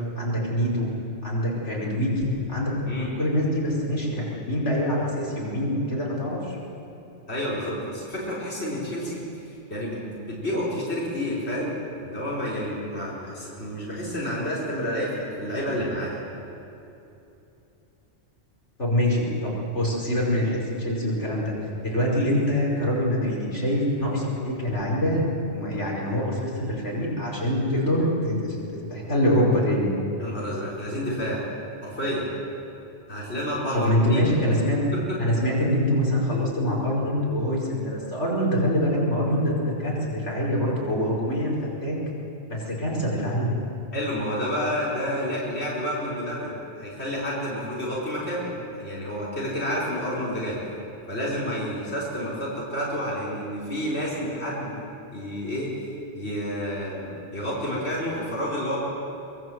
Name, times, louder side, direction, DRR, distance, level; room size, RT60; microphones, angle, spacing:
voice 1, 0.2-0.9 1.2-2.7 3.2-6.6 18.8-21.5 21.8-25.2 25.5-29.9 33.7-34.8 35.2-41.5 41.8-42.0 42.5-43.5, equal, 85° left, -4 dB, 5.7 m, -25 dB
voice 2, 7.3-9.2 9.4-16.2 22.1-22.3 30.2-31.4 31.8-32.2 33.1-34.2 34.9-35.2 43.9-50.6 51.1-54.8 55.1-55.7 56.1-58.8, equal, 65° left, -7 dB, 4.9 m, -30 dB
24.5 x 22.0 x 7.9 m, 2.9 s
omnidirectional pair, 1.2 m